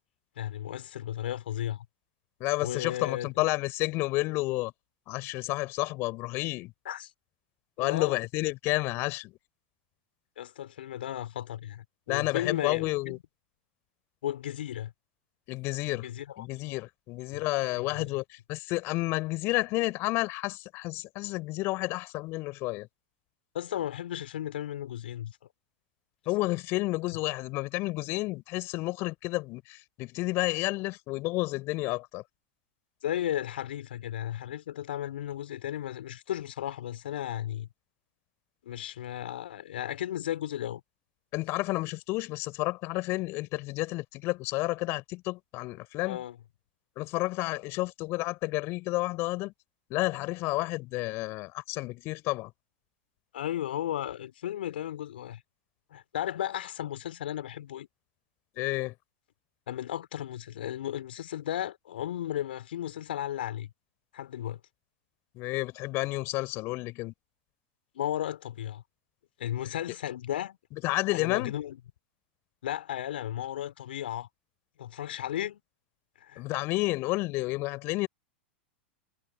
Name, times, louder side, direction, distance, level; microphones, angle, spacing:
voice 1, 0.4-1.9 2.6-3.5 6.8-7.1 7.8-8.2 10.4-13.2 14.2-14.9 15.9-16.5 17.3-17.4 17.9-18.1 23.5-25.4 33.0-37.7 38.6-40.8 46.0-46.4 53.3-55.4 55.9-57.9 59.7-63.7 64.1-64.6 67.9-68.8 69.4-70.6 71.1-71.8 72.6-74.3 74.8-75.6 76.2-76.4, left 11 dB, 65° left, 2.8 m, -35 dB
voice 2, 2.4-4.7 5.1-6.7 7.8-9.3 12.1-13.2 15.5-16.1 16.4-22.9 26.3-32.2 41.3-46.2 47.0-49.5 49.9-52.5 58.6-58.9 65.4-67.1 70.8-71.5 76.4-78.1, left 21 dB, 45° left, 5.1 m, -31 dB
figure-of-eight pair, 90°, 6 cm